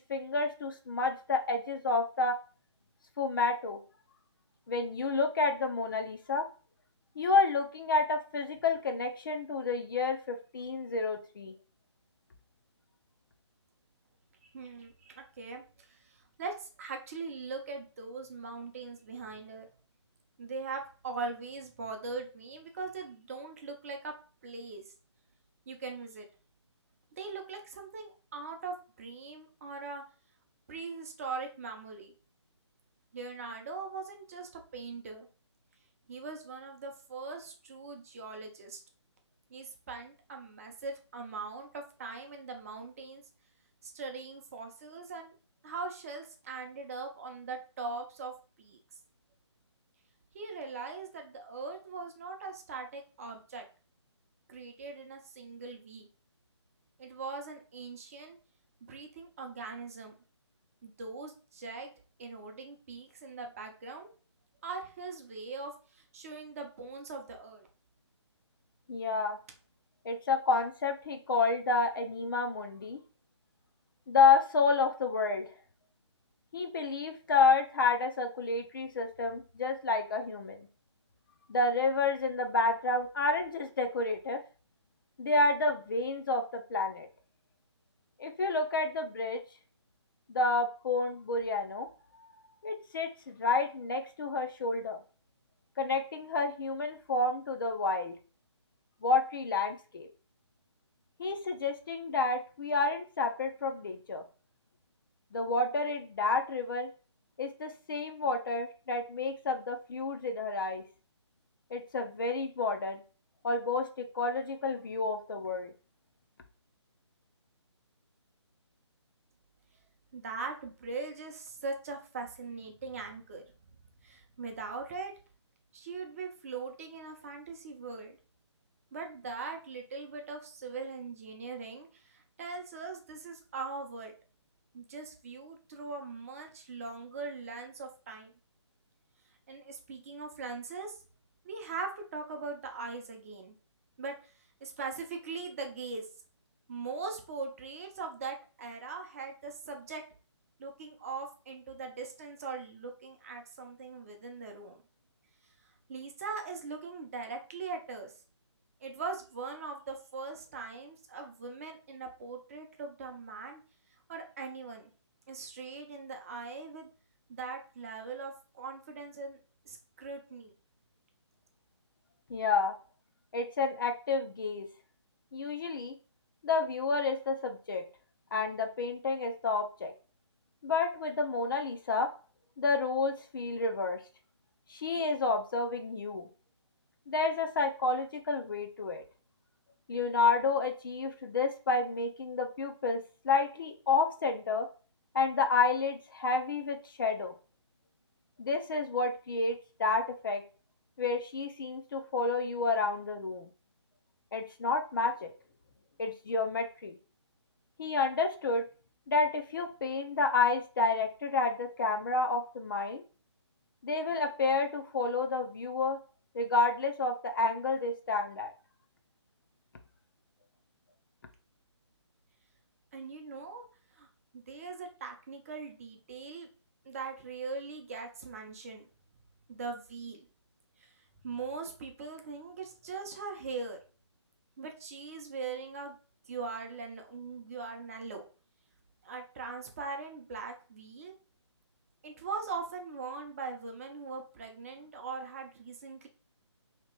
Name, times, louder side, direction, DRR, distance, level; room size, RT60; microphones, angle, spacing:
voice 1, 0.0-2.4 3.2-3.8 4.7-6.5 7.2-11.6 68.9-69.4 70.0-73.0 74.1-75.5 76.5-80.7 81.5-84.4 85.2-87.1 88.2-89.4 90.3-91.9 92.6-95.0 95.8-98.1 99.0-100.1 101.2-104.2 105.3-106.9 107.4-110.8 111.7-113.0 113.4-115.7 172.3-172.7 173.3-174.7 175.3-175.9 176.4-177.8 178.3-179.9 180.6-182.1 182.6-184.0 184.7-186.3 187.1-189.0 189.9-194.7 195.1-197.3 198.4-200.4 201.0-203.5 204.3-205.3 206.0-207.0 207.8-208.6 209.1-213.0 213.8-216.0 216.3-218.5, left 3 dB, 45° left, 6 dB, 0.6 m, -30 dB
voice 2, 14.5-19.7 20.4-24.1 24.4-24.8 25.7-26.3 27.2-30.0 30.7-32.1 33.1-35.3 36.1-38.8 39.5-43.2 43.8-45.4 45.6-48.3 48.6-48.8 50.3-53.6 54.5-56.1 57.0-58.4 58.9-60.1 60.8-61.9 62.2-64.1 64.6-67.7 120.1-123.5 124.0-125.1 125.7-128.2 128.9-134.1 134.7-138.3 139.5-141.0 141.4-143.6 144.0-144.3 144.6-146.1 146.7-150.0 150.6-154.8 155.9-158.1 158.8-163.6 164.1-164.9 165.3-166.9 167.3-169.4 169.6-170.5 222.9-223.7 224.0-224.1 224.3-226.5 226.8-228.9 229.5-230.2 230.8-230.9 231.2-233.8 234.6-236.0 236.3-238.2 239.0-241.1 242.0-246.1, right 4 dB, 30° right, 3 dB, 0.7 m, -41 dB
2.9 x 2.9 x 4.4 m, 0.36 s
figure-of-eight pair, 155°, 15 cm